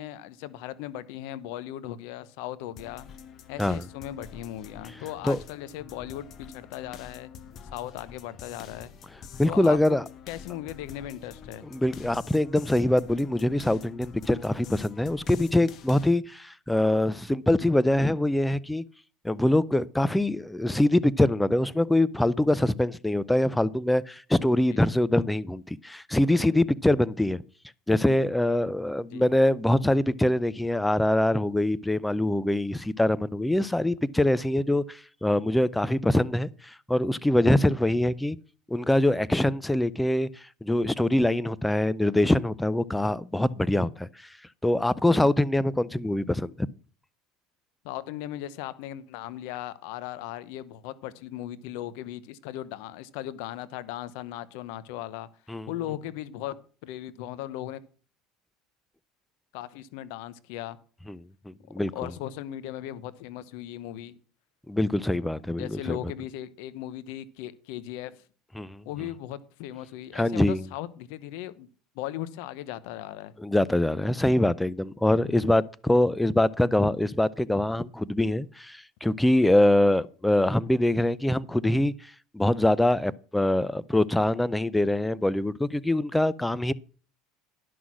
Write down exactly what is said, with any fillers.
हैं, जैसे भारत में बटी हैं, बॉलीवुड हो गया, साउथ हो गया, ऐसे हाँ। हिस्सों में बटी हैं मूवियाँ। तो तो आजकल जैसे बॉलीवुड पिछड़ता जा रहा है, साउथ आगे बढ़ता जा रहा है, तो बिल्कुल, अगर आपको कैसी मूवी देखने में इंटरेस्ट है? बिल्कुल आपने एकदम सही बात बोली। मुझे भी साउथ इंडियन पिक्चर काफ़ी पसंद है। उसके पीछे एक बहुत ही सिंपल सी वजह है, वो ये है कि वो लोग काफ़ी सीधी पिक्चर बनाते हैं। उसमें कोई फालतू का सस्पेंस नहीं होता या फालतू में स्टोरी इधर से उधर नहीं घूमती, सीधी सीधी पिक्चर बनती है। जैसे आ, मैंने बहुत सारी पिक्चरें देखी हैं, आर आर आर हो गई, प्रेम आलू हो गई, सीतारमन हो गई, ये सारी पिक्चर ऐसी हैं जो आ, मुझे काफ़ी पसंद है। और उसकी वजह सिर्फ वही है कि उनका जो एक्शन से लेके जो स्टोरी लाइन होता है, निर्देशन होता है, वो का बहुत बढ़िया होता है। तो आपको साउथ इंडिया में कौन सी मूवी पसंद है? साउथ इंडिया में जैसे आपने नाम लिया आर आर आर, ये बहुत प्रचलित मूवी थी लोगों के बीच। इसका जो डा इसका जो गाना था, डांस था, नाचो नाचो वाला, वो लोगों के बीच बहुत प्रेरित हुआ। मतलब लोगों ने काफ़ी इसमें डांस किया और बिल्कुल सोशल मीडिया में भी बहुत फेमस हुई ये मूवी। बिल्कुल सही बात है, बिल्कुल जैसे सही लोगों के बात है। बीच एक एक मूवी थी के के जी एफ, हम्म वो भी हम्म, बहुत फेमस हुई। हाँ ऐसे जी, मतलब साउथ धीरे धीरे बॉलीवुड से आगे जाता जा रहा है। जाता जा रहा है, सही बात है एकदम। और इस बात को इस बात का गवाह इस बात के गवाह हम खुद भी हैं, क्योंकि अ, अ, हम भी देख रहे हैं कि हम खुद ही बहुत ज़्यादा प्रोत्साहन नहीं दे रहे हैं बॉलीवुड को, क्योंकि उनका काम ही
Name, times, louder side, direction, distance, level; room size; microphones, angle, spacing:
voice 1, 0.0-3.1 3.5-7.3 7.7-8.9 9.5-10.0 10.3-11.7 24.7-24.8 29.1-29.3 47.8-55.3 55.7-57.8 59.5-60.8 61.9-64.2 65.5-68.2 68.8-71.7 71.9-73.3 75.2-75.5, left 13 dB, 75° left, 0.8 m, -38 dB
sound 1, 2.8-16.1, left 7 dB, 45° left, 1.3 m, -46 dB
voice 2, 9.4-10.0 11.7-18.8 19.2-27.4 27.9-38.4 38.7-44.1 44.6-46.5 55.5-55.7 61.1-61.2 61.5-62.1 64.7-66.0 68.6-68.8 70.1-70.6 73.4-86.7, left 1 dB, 5° left, 0.5 m, -24 dB
11.0 x 6.2 x 6.1 m
supercardioid pair, 105°, 0 cm